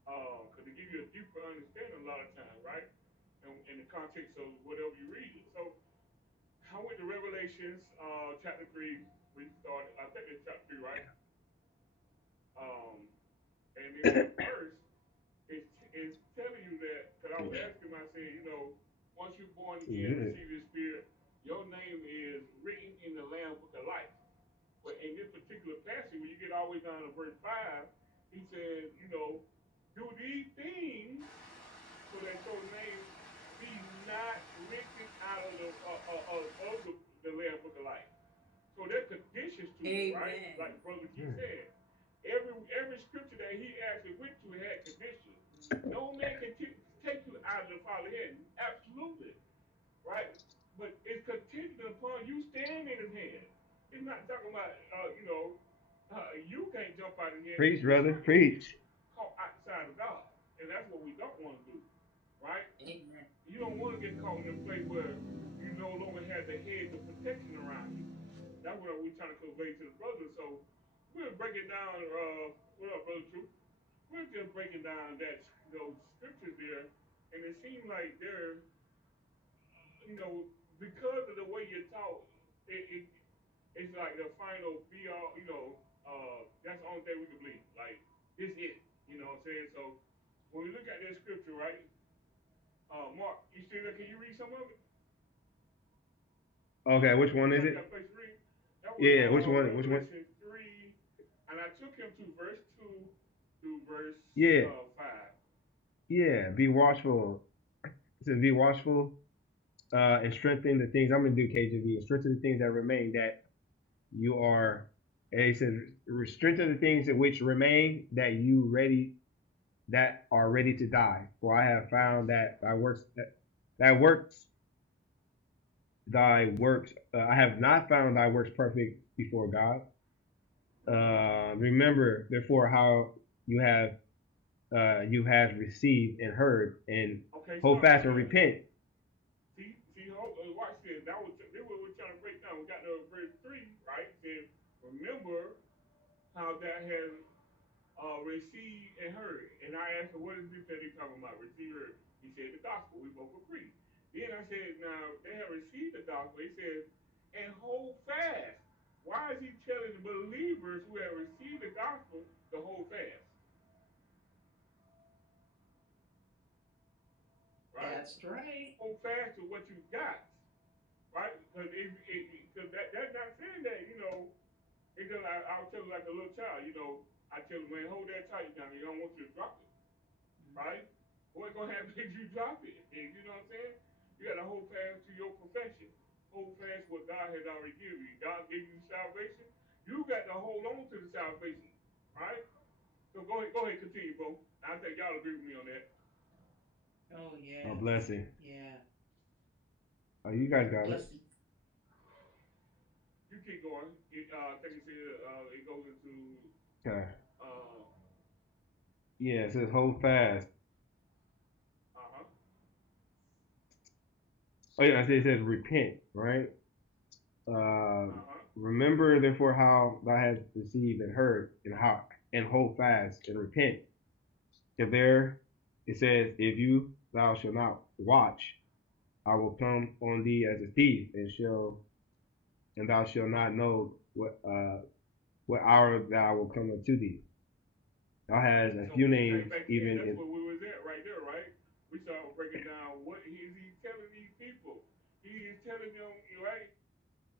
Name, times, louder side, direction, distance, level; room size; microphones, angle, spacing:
voice 1, 0.1-2.8 3.4-5.7 6.6-11.0 12.6-13.1 13.8-14.7 15.5-18.7 19.2-21.0 21.4-24.1 24.8-27.9 28.3-29.4 30.0-31.2 32.1-33.1 33.6-36.9 37.2-38.1 38.8-41.7 42.2-45.4 45.8-46.7 47.0-49.3 50.0-50.4 50.7-53.5 53.9-55.5 56.1-58.2 58.5-58.6 59.2-61.8 62.4-62.7 63.5-65.2 65.6-68.0 68.6-70.6 71.1-72.5 72.8-73.4 74.1-75.4 75.6-76.9 77.3-78.6 79.8-80.4 80.8-82.2 82.7-83.0 83.7-85.8 86.0-88.0 88.4-88.8 89.1-89.9 90.5-91.8 92.9-94.7 97.2-98.3 98.8-100.9 101.5-103.1 103.6-104.1 104.6-105.3 122.0-122.1 130.8-131.4 137.3-138.3 139.6-144.4 144.8-145.5 146.3-147.3 148.0-151.9 152.2-153.7 154.1-156.8 157.3-158.5 159.0-162.2 162.5-163.2 167.7-168.0 168.8-170.2 171.1-174.3 175.0-177.0 177.3-179.5 180.6-180.8 181.3-183.7 184.2-185.9 186.3-189.3 189.9-191.7 192.1-192.4 193.1-194.3 194.6-195.8 202.1-202.3 203.3-206.5 207.4-208.0 211.9-212.3 218.1-218.4 238.9-241.5 241.9-244.8 245.2-246.7, equal, 35° right, 2.4 m, -44 dB
voice 2, 14.0-14.5 17.4-17.6 19.9-20.3 41.2-41.3 45.8-45.9 57.6-58.5 96.9-97.8 99.0-100.0 104.4-104.7 106.1-107.4 108.3-109.1 109.9-113.3 114.1-114.8 115.3-119.1 119.9-123.3 123.8-124.2 126.1-126.8 127.1-128.9 129.2-129.8 130.9-133.1 133.5-133.9 134.7-137.2 137.6-138.5 197.6-198.2 200.2-201.0 206.8-207.1 209.2-210.4 214.8-216.5 217.5-218.2 218.6-222.0 222.3-223.8 224.8-225.3 225.9-226.9 227.1-228.5 229.3-231.8 232.8-234.9 235.5-237.2 238.3-240.2, left 5 dB, 60° left, 0.3 m, -28 dB
sound 1, 31.2-36.9, equal, 5° left, 1.1 m, -54 dB
voice 3, 39.8-40.7 45.5-45.7 62.8-63.2 167.8-168.7 180.4-180.8 197.1-197.9 198.4-198.8 200.5-201.2, right 3 dB, 60° right, 1.0 m, -44 dB
Elegant Glitchy Introduction, 63.6-68.8, equal, 80° right, 1.2 m, -47 dB
5.2 x 2.5 x 2.7 m
head